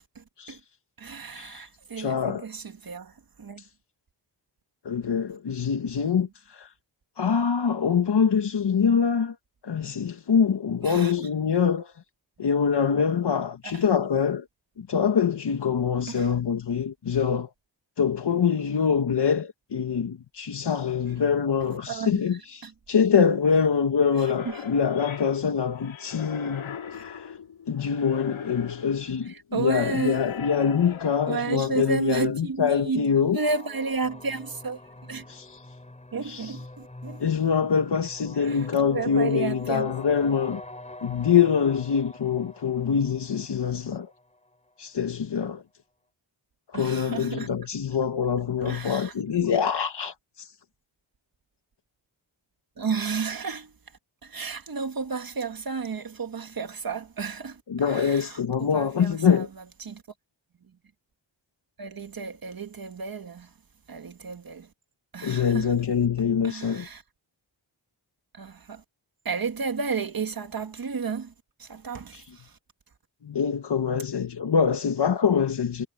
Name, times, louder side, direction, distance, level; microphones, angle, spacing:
voice 1, 0.2-0.6 1.0-3.6 10.8-11.3 13.6-13.8 16.1-16.3 21.9-22.7 24.2-24.6 26.9-27.0 29.3-30.2 31.3-35.3 36.1-37.2 38.4-40.0 46.7-47.5 48.6-49.6 52.8-59.5 59.8-60.0 60.6-60.8 61.8-63.5 63.9-64.7 65.1-65.7 66.4-67.0 68.3-68.8 69.3-71.3 71.6-72.6, right 5 dB, 45° right, 1.9 m, -33 dB
voice 2, 1.3-1.7 2.0-2.5 3.6-3.7 4.8-6.7 7.2-9.4 9.6-12.0 12.4-14.5 14.8-17.5 18.0-27.4 27.7-33.4 35.3-35.8 36.2-36.6 37.2-40.6 41.0-44.1 44.8-45.6 46.7-50.6 57.7-59.5 65.2-66.9 72.1-72.2 73.2-75.9, left 7 dB, 60° left, 1.8 m, -25 dB
sound 1, 24.4-31.9, left 7 dB, 85° left, 2.2 m, -39 dB
sound 2, 33.4-44.5, left 1 dB, 15° left, 5.4 m, -44 dB
wide cardioid pair, 155°, 46 cm